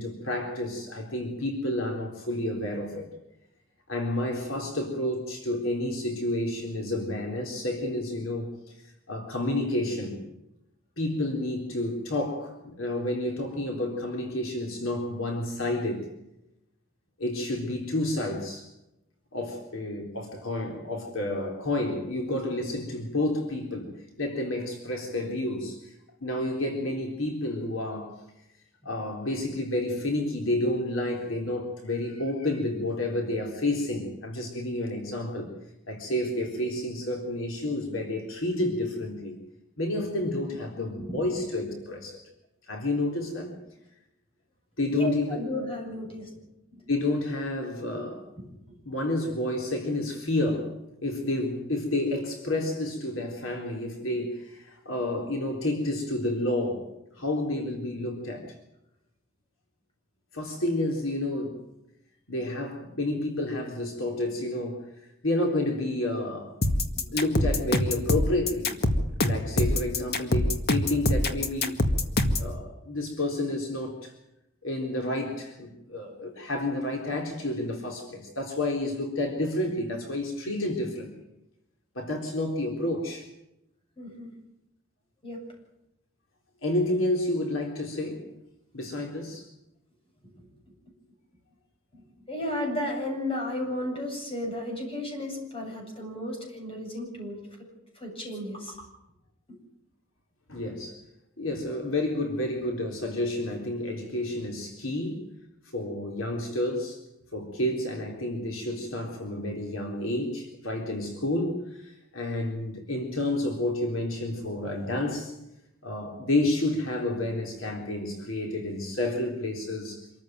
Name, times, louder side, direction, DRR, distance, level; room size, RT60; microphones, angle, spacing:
voice 1, 0.0-3.0 3.9-8.5 9.1-10.2 11.0-16.1 17.2-18.7 19.3-23.9 24.2-25.9 26.2-28.1 28.8-35.5 35.9-39.4 39.8-42.2 42.7-43.6 44.8-45.5 46.9-48.2 48.9-50.8 51.0-56.9 57.2-58.4 60.3-61.6 62.3-64.9 65.2-66.5 67.1-68.8 69.2-71.8 72.4-74.1 74.6-81.2 82.0-83.3 86.6-88.2 88.7-89.5 100.5-101.0 101.4-105.2 105.7-107.0 107.3-115.3 115.8-120.0, left 1 dB, 75° left, 2 dB, 3.8 m, -30 dB
voice 2, 44.9-46.4 46.7-46.8 48.4-48.8 66.9-67.1 84.0-84.4 85.2-85.4 90.4-90.5 91.9-97.7 97.9-98.9 99.5-99.6, left 1 dB, 30° left, 1 dB, 7.9 m, -34 dB
sound 1, 66.6-72.5, left 1 dB, 50° left, 2.0 m, -24 dB
26.0 x 14.5 x 9.2 m, 0.86 s
head